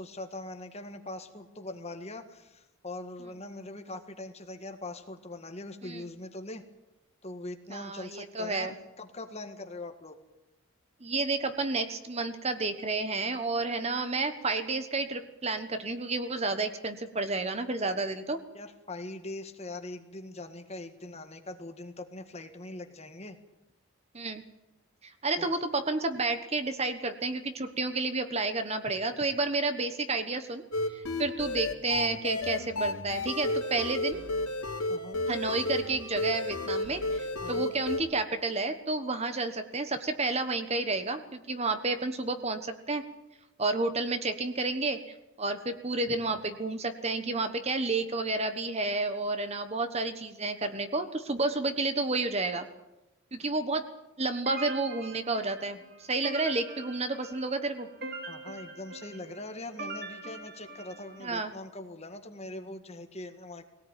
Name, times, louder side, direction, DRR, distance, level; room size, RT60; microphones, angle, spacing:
voice 1, 0.0-6.6 7.2-10.2 18.5-23.4 25.4-25.6 34.9-35.2 37.4-37.7 46.1-46.2 58.3-63.6, left 2 dB, 30° left, 6 dB, 1.7 m, -42 dB
voice 2, 7.7-8.7 11.0-18.4 24.1-24.4 25.0-30.6 30.9-34.2 35.3-43.0 43.6-45.0 45.4-52.7 53.3-53.8 54.2-57.9 61.2-61.5, right 3 dB, 30° right, 9 dB, 1.3 m, -31 dB
sound 1, 30.7-38.0, left 2 dB, 90° left, 2.9 m, -32 dB
sound 2, 54.5-61.4, right 2 dB, 45° right, 3.0 m, -43 dB
21.0 x 18.0 x 9.1 m, 1.0 s
head